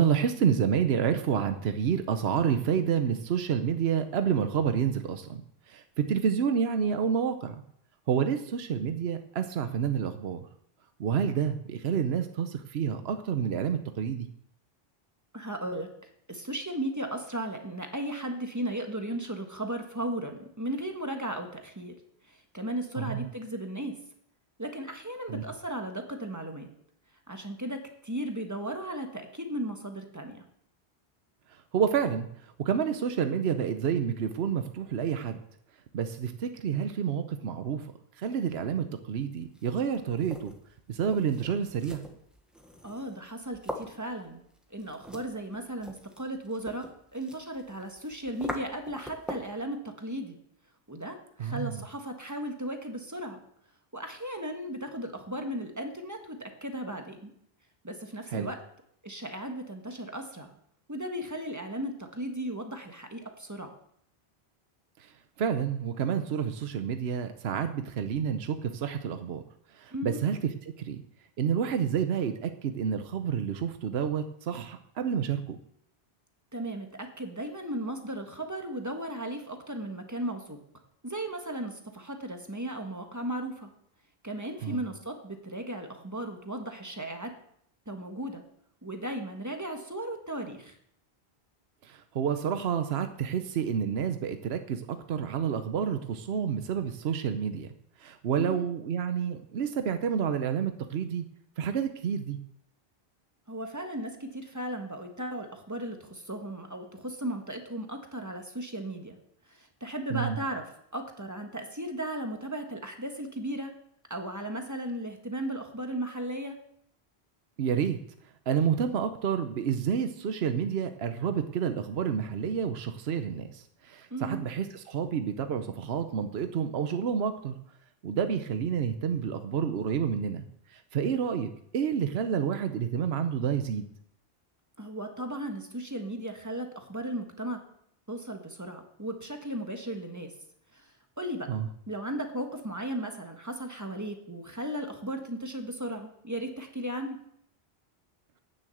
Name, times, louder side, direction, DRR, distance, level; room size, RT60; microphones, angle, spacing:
voice 1, 0.0-5.4 5.7-7.5 8.1-10.5 11.0-14.3 23.0-23.2 25.3-25.4 31.7-32.3 32.6-35.4 35.9-37.9 38.2-40.5 40.9-42.0 51.4-51.8 58.3-58.5 65.4-69.4 69.7-70.4 70.8-71.0 71.4-75.6 84.6-84.8 91.8-97.7 98.0-101.2 101.6-102.4 110.1-110.4 117.6-118.0 118.5-127.5 128.0-130.4 130.7-133.8 141.5-141.7, right 7 dB, 80° right, 8 dB, 1.0 m, -29 dB
voice 2, 15.3-15.9 16.3-21.9 22.3-23.9 24.6-26.7 27.3-30.4 42.8-44.4 44.7-50.4 50.9-53.4 53.9-57.3 57.8-58.6 59.0-60.5 60.9-63.7 69.9-70.2 76.5-80.6 81.0-83.7 84.2-87.3 87.9-88.4 88.8-90.7 98.3-98.7 103.5-109.2 109.5-110.6 110.9-113.7 114.1-116.6 124.1-124.4 134.8-137.6 138.1-140.3 140.7-140.9 141.2-141.5 141.9-147.2, right 1 dB, 15° right, 4 dB, 1.4 m, -36 dB
Handling rocks, 39.4-49.6, equal, ahead, 1.3 m, -44 dB
9.3 x 7.3 x 7.8 m, 0.69 s
omnidirectional pair, 1.1 m